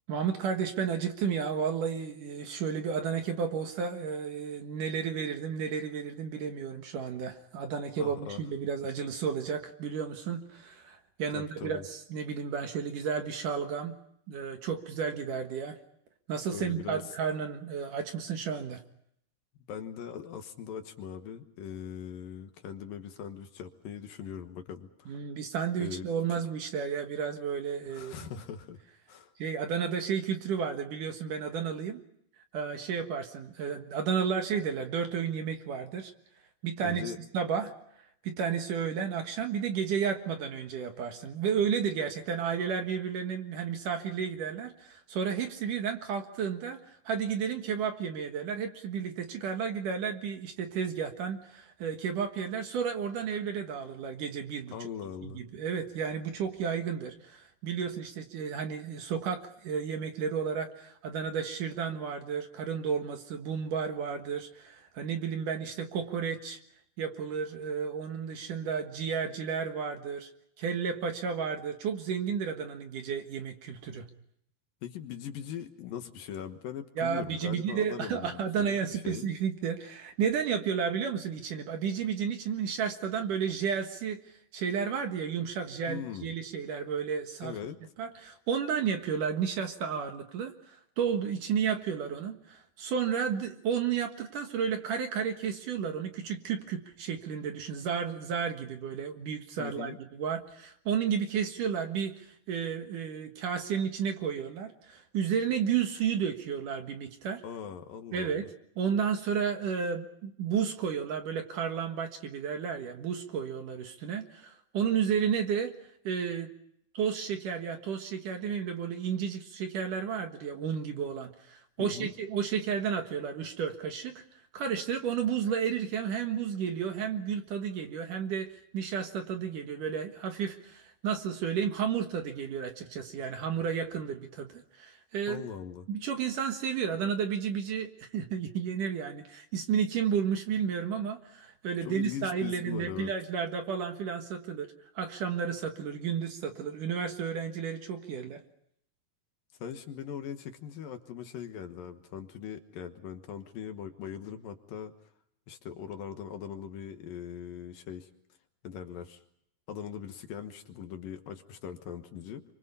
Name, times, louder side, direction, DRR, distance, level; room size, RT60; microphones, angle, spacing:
voice 1, 0.1-14.0 14.3-15.8 16.3-18.8 25.1-28.3 29.4-32.0 32.5-36.1 36.6-37.7 38.2-54.9 55.2-66.6 67.0-70.3 70.6-74.1 77.0-84.2 84.5-87.6 88.0-107.4 108.1-115.7 116.0-116.5 116.9-124.2 124.5-134.5 134.8-135.4 135.9-148.4, right 7 dB, 60° right, 6 dB, 2.8 m, -32 dB
voice 2, 8.0-8.4 11.3-11.9 16.5-17.1 19.7-25.1 25.8-26.1 27.9-28.8 29.1-29.3 36.8-37.2 54.7-55.4 74.8-79.3 85.9-86.3 87.4-87.8 99.6-100.0 107.4-108.4 121.8-122.1 135.3-135.9 141.8-143.1 149.6-154.9 155.5-158.1 158.6-159.2 159.7-162.4, left 8 dB, 65° left, 7 dB, 2.8 m, -40 dB
29.0 x 25.0 x 5.5 m, 0.72 s
omnidirectional pair, 4.7 m